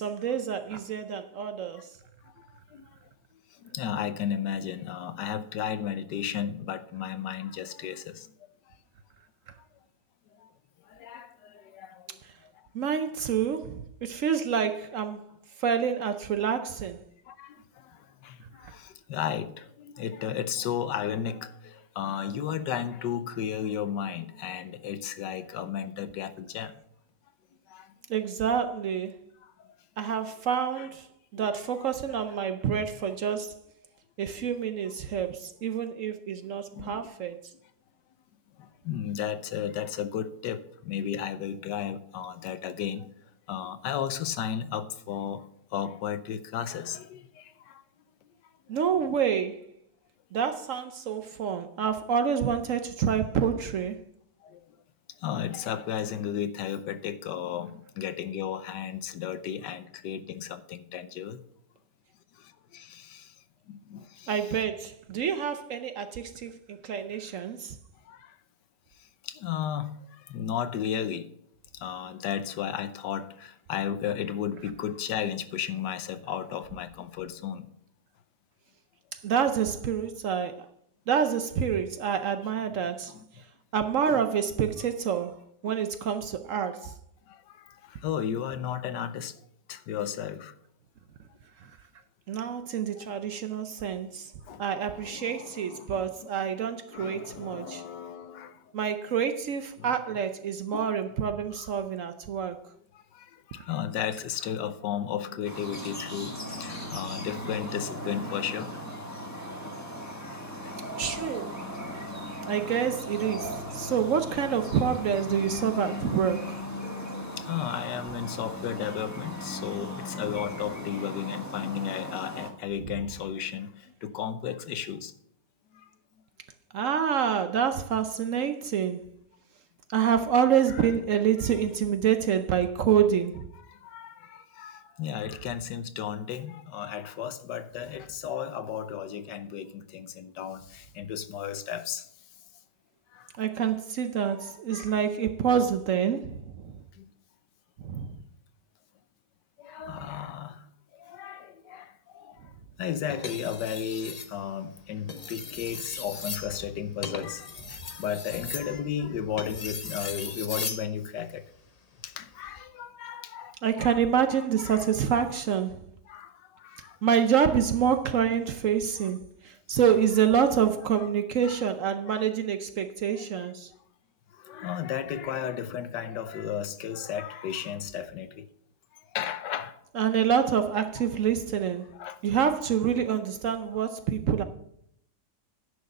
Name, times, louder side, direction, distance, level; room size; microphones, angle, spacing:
voice 1, 0.0-1.9 12.2-12.3 12.7-15.3 15.6-17.0 28.1-29.2 30.0-31.1 31.3-33.6 34.2-37.4 48.7-49.7 50.3-54.0 64.3-67.8 79.1-80.7 81.1-83.4 83.7-86.9 91.6-91.7 92.3-94.3 94.6-97.8 98.7-102.6 111.0-111.5 112.5-116.6 126.7-129.1 129.9-133.5 143.4-146.8 147.8-148.2 163.6-165.8 167.0-173.7 179.9-181.9 182.2-184.4, right 8 dB, 65° right, 0.9 m, -27 dB
voice 2, 3.7-8.3 10.9-12.1 16.4-16.5 17.3-17.6 18.2-26.7 27.7-27.9 30.0-30.2 30.8-30.9 36.7-37.1 38.6-43.1 43.5-45.4 45.7-47.8 54.4-54.6 55.2-61.4 62.7-63.3 63.7-64.4 68.1-68.2 69.2-69.9 70.3-71.3 71.7-77.7 83.1-83.2 84.1-84.5 85.7-85.8 87.3-87.4 87.7-89.3 89.7-90.5 93.0-93.1 94.5-96.3 96.9-98.6 99.8-99.9 100.7-100.9 101.5-101.7 103.1-108.7 110.2-110.4 110.6-110.8 112.1-112.2 117.4-123.7 124.0-125.1 133.7-142.1 143.1-143.3 144.4-145.0 147.0-147.1 149.6-150.6 151.0-152.4 152.8-161.4 162.0-164.0 164.3-164.9 165.1-165.3 166.1-167.0 171.0-171.1 171.4-171.6 172.1-172.2 174.4-178.5 179.1-179.8 182.0-182.2, left 9 dB, 90° left, 1.4 m, -34 dB
Garden Noises, 105.4-122.5, left 1 dB, 10° left, 1.4 m, -37 dB
sound 1, 153.1-154.3 155.0-160.9 162.3-162.6, left 5 dB, 55° left, 0.4 m, -38 dB
10.5 x 6.3 x 6.5 m
omnidirectional pair, 1.8 m